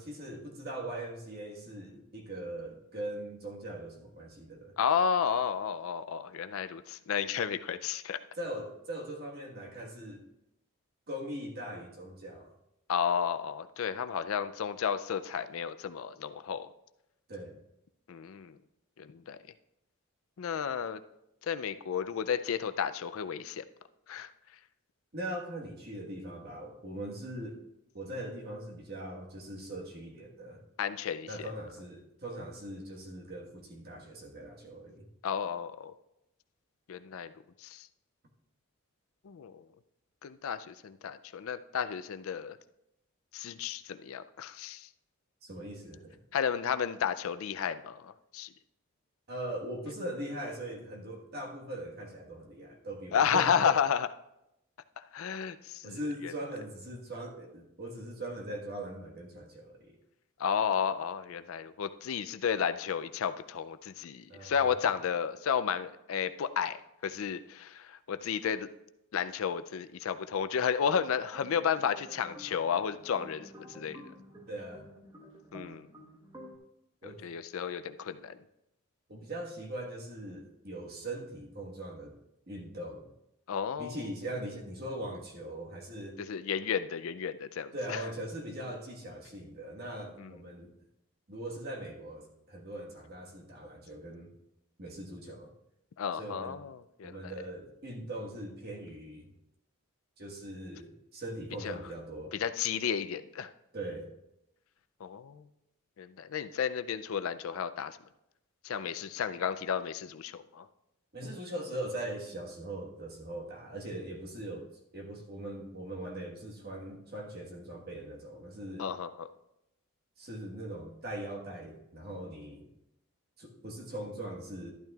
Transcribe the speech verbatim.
其实不知道 Y M C A 是一个跟宗教有什么关系的人。哦哦哦哦哦，原来如此，那应该没关系的。在我在我这方面来看，是公益大于宗教。哦哦，对，他们好像宗教色彩没有这么浓厚。对，嗯，原来。那在美国，如果在街头打球会危险吗？那要看你去的地方吧。我们是我在的地方是比较就是社区一点的，安全一些。那通常是通常是就是跟附近大学生在打球而已。哦哦哦，原来如此。哦，跟大学生打球，那大学生的资质怎么样？什么意思？他们他们打球厉害吗？是。呃，我不是很厉害，所以很多大部分人看起来都很厉害，都比我厉害。我是专门只是专，我只是专门在抓篮板跟传球而已。哦哦哦，原来我自己是对篮球一窍不通。我自己虽然我长得虽然我蛮诶、欸、不矮，可是我自己对篮球我自己一窍不通。我觉得很我很难很没有办法去抢球啊，或者撞人什么之类的。对啊，嗯，我觉得有时候有点困难。我比较习惯就是有身体碰撞的运动。哦，比起像你你说的网球还是就是远远的远远的这样子。对啊，网球是比较技巧性的。那我们如果是在美国，很多人长大是打篮球跟美式足球，哦、所以我们我们的运动是偏于就是身体碰撞比较多，比较激烈一点的。对。哦，原来。那你在那边除了篮球还有打什么？像美式，像你刚刚提到的美式足球吗？美式足球只有在小时候的时候打，而且也不是有，也不是我们我们玩的也不是穿穿全身装备的那种，那是、uh huh. 是那种带腰带，然后你不是冲撞，是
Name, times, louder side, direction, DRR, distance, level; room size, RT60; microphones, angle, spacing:
voice 1, 0.0-4.7 8.3-10.2 11.1-12.5 17.3-17.6 25.1-27.6 27.9-30.6 31.3-35.0 45.4-46.2 49.3-53.8 55.8-60.0 64.3-64.8 74.5-74.8 77.0-77.2 79.1-82.2 82.5-83.1 83.8-86.2 87.7-90.7 91.3-94.3 94.8-95.5 96.1-96.6 97.0-99.3 100.2-102.4 103.7-104.1 111.1-118.9 120.2-122.7 123.4-124.7, right 1 dB, 45° right, -1 dB, 1.4 m, -41 dB
voice 2, 4.8-8.2 12.9-16.7 18.1-18.5 19.0-19.4 20.4-21.0 21.4-23.6 24.1-24.3 30.8-31.3 35.2-35.9 36.9-37.3 37.6-37.9 39.2-39.6 40.2-42.6 43.3-44.9 46.3-48.5 53.1-54.1 55.0-56.3 60.4-68.7 69.1-74.0 75.5-75.9 77.0-78.4 83.5-84.0 86.3-88.0 90.2-90.3 96.0-97.3 101.6-101.8 102.3-103.5 105.0-105.5 106.0-108.0 108.6-110.7 118.8-119.3, left 7 dB, 70° left, 11 dB, 0.4 m, -32 dB
sound 1, 71.3-76.6, equal, 20° right, 1.0 m, -51 dB
12.0 x 11.5 x 2.3 m, 0.84 s
head